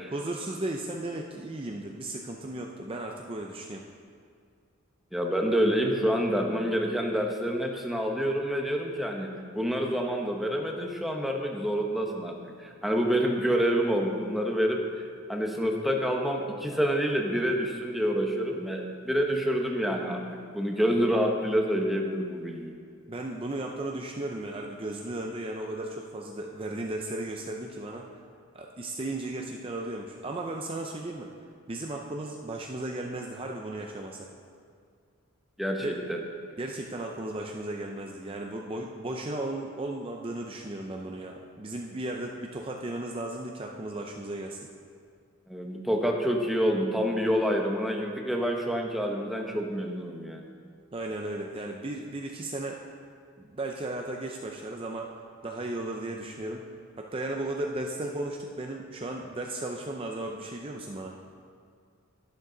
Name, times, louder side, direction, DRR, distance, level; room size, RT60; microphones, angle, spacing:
voice 1, 0.1-3.8 23.1-28.1 28.5-31.3 31.7-34.3 35.8-36.0 36.6-44.6 50.9-52.8 53.4-55.1 55.4-56.7 57.0-61.2, right 2 dB, 25° right, 1 dB, 0.6 m, -35 dB
voice 2, 5.1-14.8 15.3-20.2 20.5-22.7 35.6-36.2 45.5-50.4, equal, ahead, 1 dB, 0.9 m, -27 dB
11.5 x 11.5 x 3.9 m, 2.2 s
head